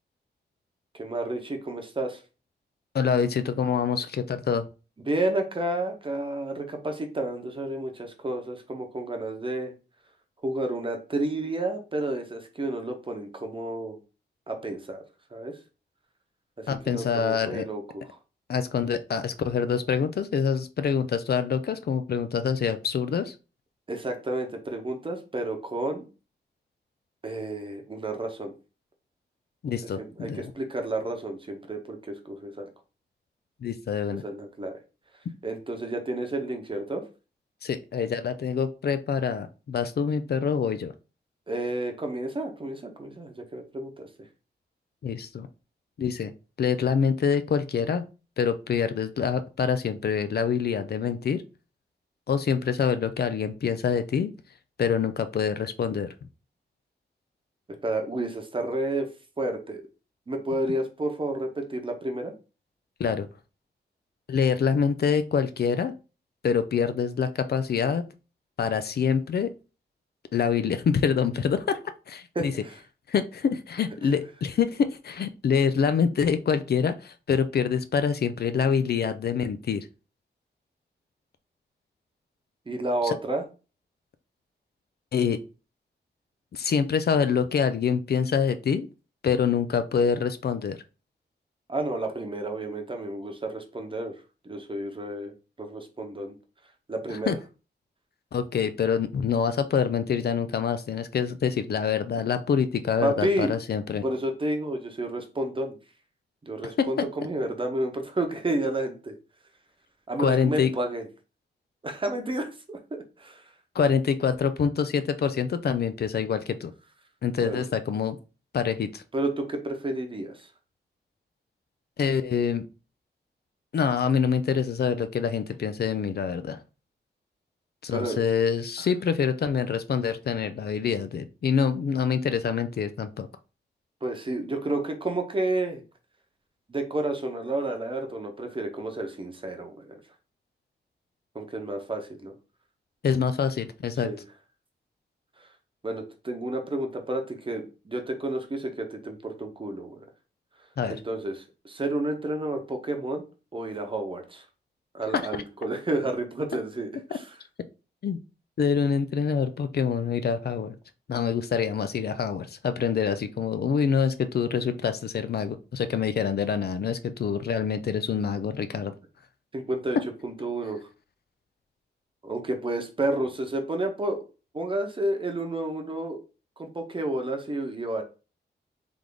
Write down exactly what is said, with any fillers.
¿Qué más, Richie? ¿Cómo estás? Hola, Vicito, ¿cómo vamos? ¿Qué tal todo? Bien, acá, acá recapacitando sobre muchas cosas, como con ganas de jugar una trivia, pero de esas que uno lo ponen como a pensar, ¿sabes? Así A que lo ponen pensar, re eh, loco. a, esconder, a escoger dos preguntas, esas preguntas todas locas, como preguntas así absurdas. Exactamente, preguntas, pero con eh, una razón. Hay que, Listo, hay que de- explicar la razón siempre de por qué escoges algo. listo de una. Esa es la clave. Entonces ya tienes el link, ¿cierto? Sí, ahí ya la tengo preparada. ¿Vas tú, mi perro, o voy yo? Eh, comienza, comienza, comienza, ya que me preguntaste. Listo. Dice, leer la mente de cualquiera, pero pierdes la- para siempre la habilidad de mentir, o siempre saber lo que alguien piensa de ti, pero nunca puedes responder. Espera, uy, esa está re fuerte. ¿Me podrías, por favor, repetir la primera? Claro. Leer la mente de cualquiera, pero pierdes la capacidad para siempre, la habilidad, perdón, perdón, dice, le- le- leer la mente de cualquiera, pero pierdes para siempre la habilidad de mentir. Y la O sea, otra, eh, siempre saber lo que alguien piensa de ti, pero nunca puedes responder. ah, no, la primera, obviamente a mí me gusta responder. Yo soy re, re respondón. La primera. Ok, pero no vas a poder mentir ya nunca más, tienes que decir la verdad, la purítica verdad para Papi, por siempre. eso te digo, yo soy respondón. Yo respondo con mi verdad, me no importa lo que diga la gente. A menos que me cuarenta y paguen. Mentiras. cuarenta y cuatro punto siete por ciento también piensa igual que tú. Entonces Bueno, está como parejito. pero ¿tú qué preferirías? Eh, no, a mí no me interesa saber lo que la gente piense de mí, la verdad. Bueno, Entonces, sí, prefiero también responder, tener la habilidad de... Y no, no me interesa mentir tampoco. pues sí, yo creo que como que de corazón a la hora de la verdad uno prefiere como ser sincero, güey. Aunque es más fácil, ¿no? Es más fácil, Sí. exacto. Bueno, te tengo una pregunta para ti que yo te conozco y sé que a ti te importa un culo, güey. A ver, Entonces, ¿ser un entrenador Pokémon o ir a Hogwarts? Al, al colegio de Harry Potter, sí. ser un entrenador Pokémon o ir a Hogwarts. No, me gustaría más ir a Hogwarts, aprender así como, uy, no, es que tú resultaste ser mago. O sea, que me dijeran de la nada, no es que tú realmente eres un mago, Ricardo. Cincuenta y ocho punto uno. Aunque pues, perro, usted se pone a... po- Póngase el uno a uno con Pokébolas y, y va.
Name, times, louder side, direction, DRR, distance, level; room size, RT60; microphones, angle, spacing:
voice 1, 1.0-2.2 5.1-9.7 10.4-14.0 14.5-15.0 15.3-15.6 16.6-18.0 23.9-26.0 27.2-28.5 30.0-32.7 34.1-34.7 35.4-37.0 41.5-44.1 57.8-59.1 59.4-59.8 60.3-62.3 72.3-72.7 82.7-83.4 91.7-94.1 94.4-96.3 96.9-97.3 103.0-103.5 104.0-105.8 106.4-109.2 110.1-111.0 111.8-113.4 117.4-117.7 119.1-120.5 127.9-128.2 134.0-135.8 136.7-140.0 141.3-142.3 144.0-144.2 145.4-145.5 145.8-150.0 150.9-153.2 153.5-154.4 154.9-157.3 169.5-170.0 170.2-170.9 172.2-174.2 174.5-176.2 176.6-178.0, right 1 dB, 30° right, 5 dB, 0.8 m, -31 dB
voice 2, 2.9-4.7 16.7-17.6 18.5-23.4 29.6-30.5 33.6-34.2 37.6-40.9 45.0-45.5 46.0-46.3 46.6-48.0 48.4-51.4 52.3-54.3 54.8-56.1 63.0-63.3 64.3-65.9 66.4-68.0 68.6-69.5 70.3-71.8 72.1-72.5 73.1-79.9 83.0-83.1 85.1-85.4 86.5-88.9 89.2-90.8 97.1-97.4 98.3-104.0 106.8-106.9 110.2-110.7 113.7-116.7 117.2-118.2 118.5-119.0 122.0-122.6 123.7-126.6 127.8-133.3 143.0-144.1 150.8-151.0 155.1-155.4 158.0-158.2 158.6-160.8 161.1-168.9, left 6 dB, 60° left, 10 dB, 0.4 m, -26 dB
3.5 x 3.2 x 3.8 m, 0.33 s
wide cardioid pair, 125°, 19 cm